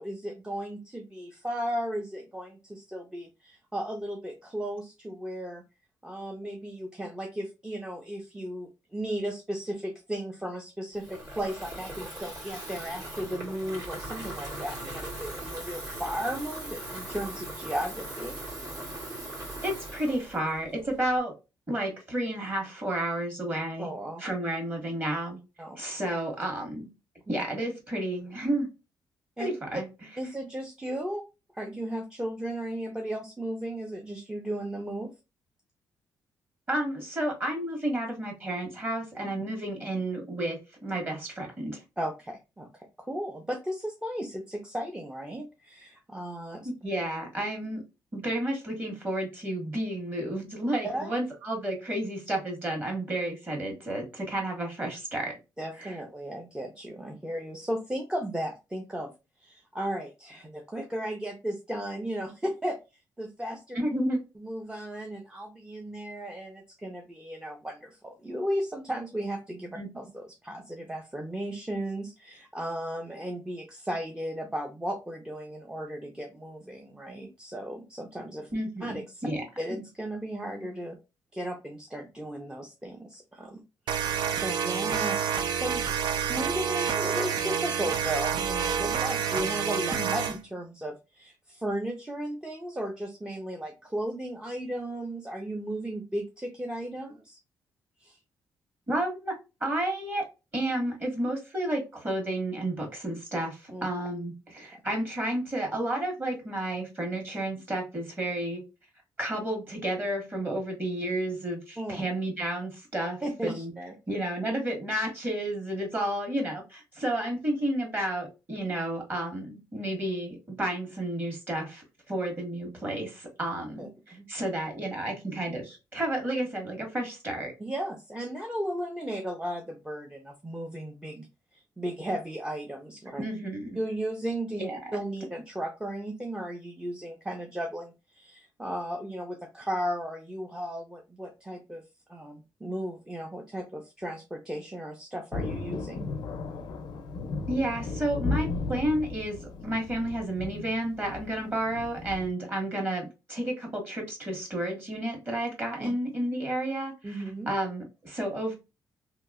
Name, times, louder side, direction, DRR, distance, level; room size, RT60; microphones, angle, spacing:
voice 1, 0.0-5.6 6.0-18.4 19.1-19.2 23.8-24.2 25.6-25.8 27.3-27.4 29.4-29.5 30.2-31.2 31.5-35.1 42.0-46.7 50.8-51.1 55.6-59.1 59.4-62.8 63.2-63.8 64.4-78.5 78.8-79.2 79.6-81.0 81.3-85.2 85.5-85.8 86.3-97.4 98.0-98.2 103.7-103.8 104.7-104.8 111.8-112.0 113.2-113.9 123.8-124.3 127.6-131.3 131.5-133.2 133.7-134.6 134.9-141.8 142.1-146.1 155.8-155.9 157.0-157.5, right 1 dB, 10° right, 2 dB, 0.5 m, -35 dB
Water tap faucet / Fill (with liquid), 10.9-21.2, right 1 dB, 50° right, 1.7 m, -40 dB
voice 2, 19.6-21.3 21.7-23.9 24.2-25.4 25.8-26.9 27.3-28.7 29.4-29.8 36.7-41.8 46.6-47.8 48.1-55.3 55.8-56.0 63.7-64.2 69.7-69.9 78.5-79.4 79.7-79.8 89.9-90.4 98.9-99.3 99.6-100.2 100.5-108.6 109.2-113.7 114.1-127.5 133.2-133.8 134.6-134.8 147.5-158.5, right 1 dB, 25° right, 1 dB, 1.6 m, -31 dB
sound 1, 83.9-90.4, right 7 dB, 70° right, 0.4 m, -28 dB
Thunder, 145.3-152.3, left 3 dB, 75° left, 0.5 m, -35 dB
2.9 x 2.6 x 2.4 m, 0.27 s
cardioid pair, 100°, 8 cm